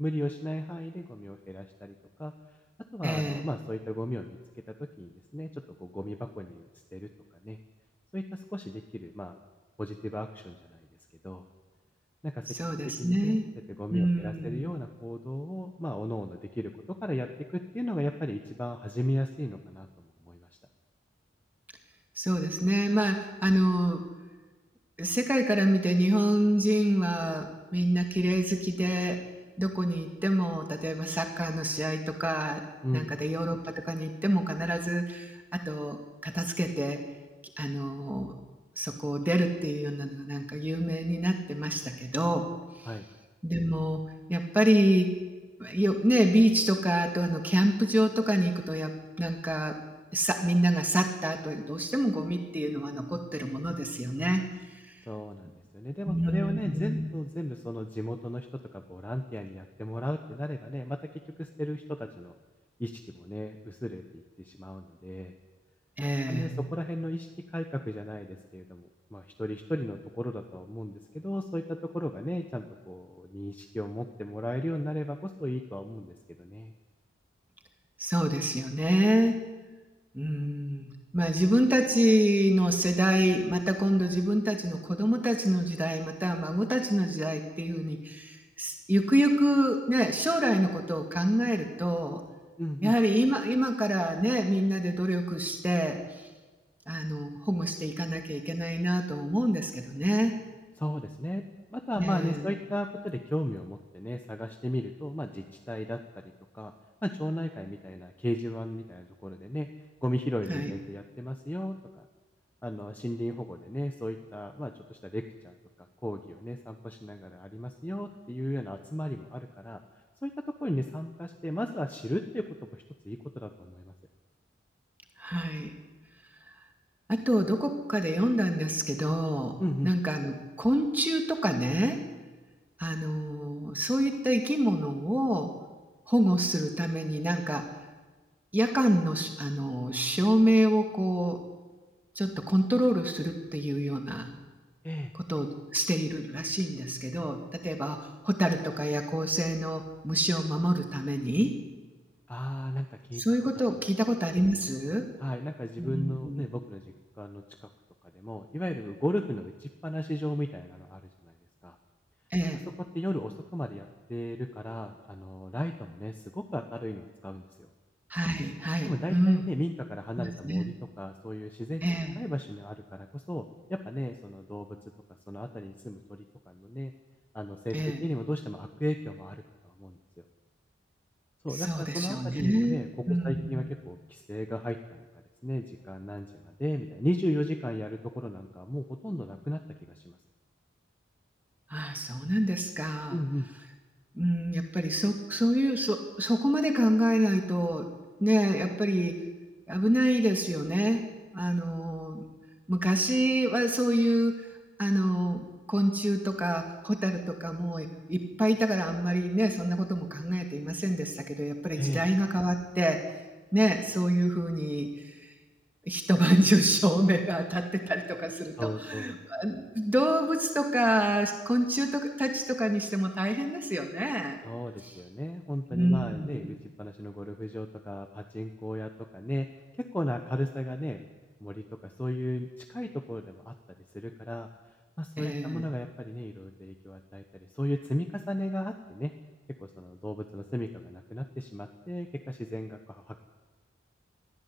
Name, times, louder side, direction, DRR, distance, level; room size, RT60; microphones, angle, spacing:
voice 1, 0.0-2.3 2.9-4.4 5.0-5.5 5.8-6.7 6.9-7.1 7.4-7.6 8.1-9.3 9.8-10.9 11.2-11.4 12.2-12.5 13.0-13.4 13.8-16.7 17.0-17.3 17.5-20.5 32.8-33.2 42.8-43.0 55.1-58.5 58.7-62.3 62.8-65.3 66.3-76.7 92.6-92.9 100.8-101.4 101.7-106.7 107.0-109.7 110.0-112.1 112.6-115.5 116.0-119.8 120.2-120.3 120.6-122.4 122.7-123.9 129.6-129.9 144.8-145.1 152.3-153.2 153.6-153.7 155.2-157.7 158.1-161.3 161.6-161.8 162.9-167.7 168.8-171.8 172.2-173.4 173.7-174.7 175.3-176.9 177.3-180.0 181.4-182.9 183.2-185.0 185.4-189.6 189.9-190.2 193.1-193.5 211.8-212.0 218.6-219.1 224.4-229.5 229.9-231.0 231.4-233.5 233.9-234.5 235.0-239.1 239.6-243.2, equal, 10° left, 4 dB, 1.0 m, -35 dB
voice 2, 3.0-3.4 12.5-13.5 13.9-14.7 22.2-24.0 25.0-29.2 29.6-32.6 32.9-37.0 37.6-38.4 38.8-42.5 42.8-42.9 43.4-44.0 44.3-45.1 45.6-49.8 50.1-54.5 56.1-57.1 66.0-66.5 78.0-79.4 80.1-92.2 92.8-96.2 96.9-100.4 102.0-102.5 110.5-110.7 125.2-125.7 127.1-129.6 129.8-132.0 132.8-135.5 136.1-137.7 138.5-141.4 142.2-144.3 145.1-151.6 153.2-155.1 155.8-156.4 162.3-162.6 168.1-169.4 170.2-170.6 171.8-172.2 177.7-178.0 181.5-183.7 191.7-193.2 194.1-197.9 198.2-199.2 199.7-201.1 201.3-202.3 202.7-204.4 204.8-213.0 213.5-215.1 215.9-224.4 225.7-226.5 235.2-235.7, equal, 10° right, 3 dB, 2.2 m, -27 dB
22.0 x 15.5 x 8.4 m, 1.3 s
head